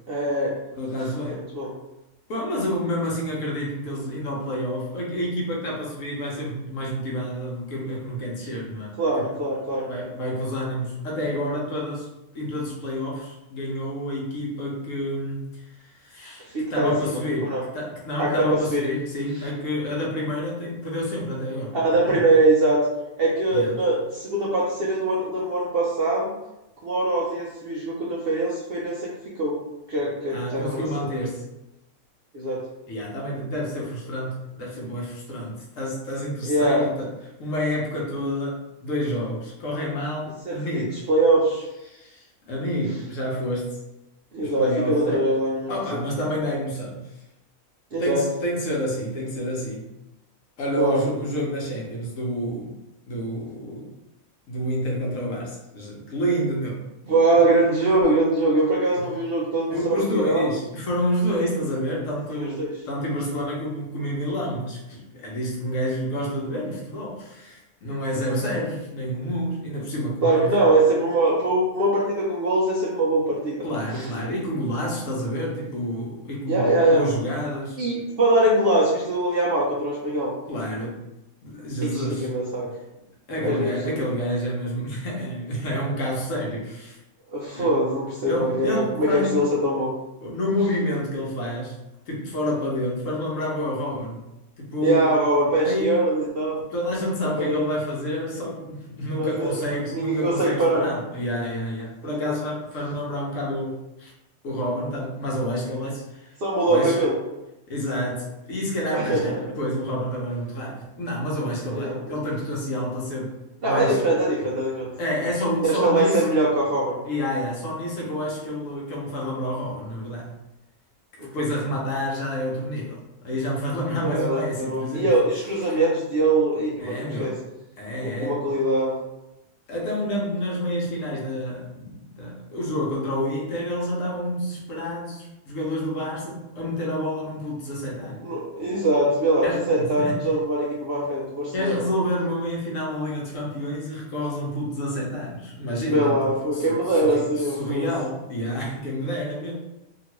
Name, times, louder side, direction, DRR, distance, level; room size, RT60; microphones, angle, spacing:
voice 1, 0.1-0.6 1.3-1.7 9.0-9.9 16.5-17.6 18.2-18.3 18.7-18.8 21.7-22.8 23.2-26.3 26.8-29.1 29.4-29.6 29.9-31.1 32.3-32.6 36.5-36.8 40.5-41.6 44.3-45.7 47.9-48.2 50.8-51.0 57.1-60.5 62.4-62.7 68.3-68.4 70.2-73.6 73.9-74.1 76.5-77.0 77.8-80.3 81.8-82.7 83.4-84.0 87.3-89.9 94.8-96.6 97.4-97.6 99.2-99.6 99.9-100.9 102.0-102.3 106.4-107.1 108.9-109.4 111.7-111.9 113.6-114.9 115.6-117.0 121.2-121.3 124.0-127.4 128.0-129.0 138.2-141.8 145.9-147.9, right 2 dB, 60° right, -5 dB, 0.6 m, -22 dB
voice 2, 0.7-1.4 2.3-9.3 9.8-16.4 16.7-21.8 22.0-22.2 23.5-23.8 30.3-31.4 32.9-37.1 37.4-41.0 41.9-43.8 44.4-45.3 45.7-47.1 48.0-49.9 50.6-52.8 53.1-53.9 54.5-56.9 57.3-57.4 59.0-59.1 59.7-70.5 73.6-77.8 80.5-81.0 81.4-82.3 83.3-87.0 87.6-87.8 88.3-89.5 90.2-91.8 92.1-94.2 94.6-95.0 95.6-96.1 96.7-104.1 104.4-106.3 106.7-107.0 107.7-113.3 113.6-114.0 115.0-116.3 117.0-120.3 121.3-125.1 125.6-125.7 126.8-127.4 127.8-128.4 129.7-138.2 139.4-140.2 141.5-146.2 146.5-149.5, equal, 70° left, -3 dB, 1.1 m, -29 dB
2.9 x 2.4 x 3.0 m, 0.91 s
omnidirectional pair, 1.5 m